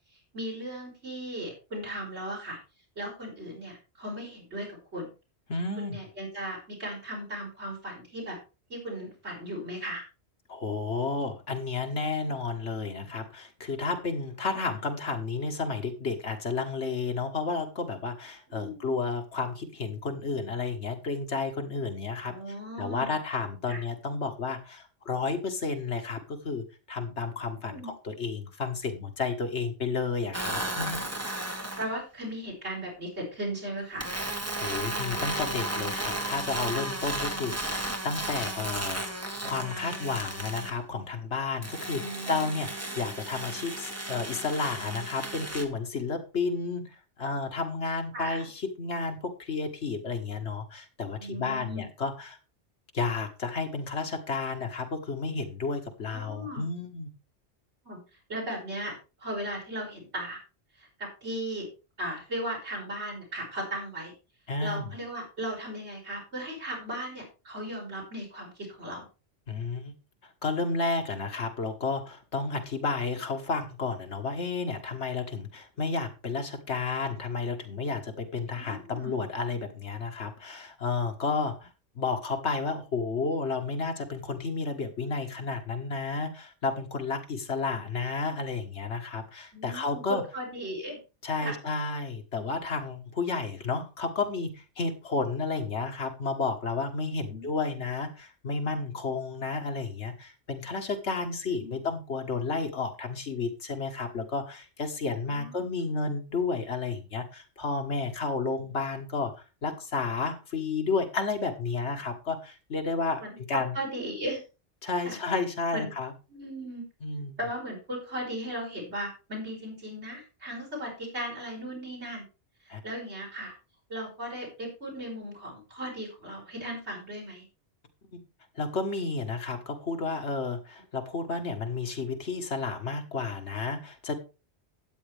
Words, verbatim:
มีเรื่องที่คุณทำแล้วอะค่ะ แล้วคนอื่นเนี่ยเขาไม่เห็นด้วยกับคุณ อืคุณเนี่ยม ยังจะมีการทำตามความฝันที่แบบ ที่คุณฝันอยู่ไหมคะ? โอ้โฮ อันเนี้ยแน่นอนเลยนะครับ คือถ้าเป็น ถ้าถามคำถามนี้ในสมัยเด็ก ๆ อาจจะลังเลเนาะ เพราะว่าเราก็แบบว่า เออ่ือ ม กลัวความคิดเห็นคนอื่น อะไรอย่างเงี้ย เกรงใจคนอื่น เงี้ยครอั๋บ อ แต่ว่าถ้าถามตคอ่นะ เนี้ยต้องบอกว่า ร้อยเปอร์เซ็นต์ เลยครับ ก็คือทำตามความฝันขอืม องตัวเอง ฟังเสียงหัวใจตัวเองไปเลยอะครับ แปลว่าเคยมีเหตุการณ์แบบนี้เกิดขึ้นใช่ไหมคะ? โอ้โฮ มีตั้งแต่เด็กเลยครับ ถ้าจะเอาเริ่มต้นก็คือตั้งแต่ เอ่อ ความคาดหวังอะนะครับของทางบ้าน ก็คือเราเนี่ยอยากจะทำอาชีพ ส เอ่อ อิสระอะนะครับ เป็นฟีลเหมือนศิลปิน เอ่อ ทำงานคไป่ะ คิดงานพวกครีเอทิฟ อะไรอย่างเงี้ยเนาะ แต่ว่าอืที่บ้านเนี่ยม ก็อยากจะให้เป็นข้าราชการน่ะครับ ก็คือไม่เห็นด้วยกับเรอ๋า อือ ม อ้อ แล้วแบบเนี้ย พอเวลาที่เราเห็นต่างกับที่ อ่า เรียกว่าทางบ้านน่ะค่ะเขาตั้งไว้ อเรา เขาเา รียกว่า เราทำยังไงคะ เพื่อให้ทางบ้านเนี่ยเขายอมรับในความคิดของเรา? อืม ก็เริ่มแรกอะนะครับ เราก็ต้องอธิบายให้เขาฟังก่อนอะเนาะว่า เอ๊ เนี่ยทำไมเราถึงไม่อยากเป็นราชการ ทำไมเราถึงไม่อยากจะไปเป็นทหาร ตำรอืม วจ อะไรแบบเนี้ยนะครับ เอ่อ ก็บอกเขาไปว่า โอ้โฮ เราไม่น่าจะเป็นคนที่มีระเบียบวินัยขนาดนั้นนะ เราเป็นคนรักอิสระนะ อะไรอย่างเงี้ยนะครับ อืแต่เขาม กพ็ ูดข้อดี ใค่ะ ช่ ๆ แต่ว่าทางผู้ใหญ่เนาะ เขาก็มีเหตุผล อะไรอย่างเงี้ยครับ มาบอกเราว่า "ไม่เห็นอืม ด้วยนะ ไม่มั่นคงนะ" อะไรอย่างเงี้ย "เป็นข้าราชการสิ ไม่ต้องกลัวโดนไล่ออกทั้งชีวิต" ใช่ไหมครับ แล้วก็เกษียณมาก็มอีืม เงินด้วย อะไรอย่างเงี้ย พ่อแม่เข้าโรงบาลก็รักษาฟรีด้วย อะไรแบบเนี้ยครับ ก็เรียกได้ว่าเหมือนพเป็นกูาร ดข้อดี ใชค่ะ ่ ๆ ใช่เหมือน ครับ อืม อืแปลม ว่าเหมือนพูดข้อดีให้เราเห็นว่า มันดีจริง ๆ นะ ทั้งสวัสดิการอะไรนู่นนี่นั่น อแล้วอย่างเงี้ยค่ะ เราก็ได้ ได้พูดในมุมของข้อดีของเราให้ท่านฟังด้วยไหม? อืม เราก็มีอะนะครับ ก็พูดว่า เออ เราพูดว่า "เนี่ยมันมีชีวิตที่อิสระมากกว่านะ จะ"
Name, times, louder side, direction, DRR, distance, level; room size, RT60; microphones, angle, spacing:
voice 1, 0.3-2.6 3.0-5.1 5.8-8.4 8.7-10.0 14.5-14.6 18.5-19.1 22.2-23.2 23.7-23.8 27.4-27.9 31.6-34.1 37.3-37.9 40.3-40.4 42.0-42.5 48.1-48.5 51.2-51.9 56.1-56.7 57.8-58.0 58.3-60.4 60.8-61.7 62.0-64.1 64.6-69.1 78.6-79.2 89.5-91.0 91.4-91.6 97.3-97.8 101.5-101.8 105.3-105.7 113.2-114.4 115.0-115.2 115.7-115.9 116.3-116.8 117.4-122.2 122.8-123.5 123.9-127.4, right 1 dB, 70° right, -1 dB, 5.7 m, -37 dB
voice 2, 5.5-6.0 10.5-22.3 22.8-31.1 34.6-46.8 47.2-52.4 52.9-57.1 64.5-64.9 69.5-69.9 70.4-81.7 81.9-90.2 91.2-109.3 109.6-113.2 113.5-113.8 114.8-116.1 117.0-117.4 122.7-122.8 128.1-128.2 128.6-134.1, left 4 dB, 75° left, 5 dB, 1.7 m, -32 dB
sound 1, 30.3-31.9 34.0-40.8 41.6-45.6, right 1 dB, 15° right, 1.3 m, -34 dB
12.5 x 9.2 x 3.3 m, 0.31 s
omnidirectional pair, 1.2 m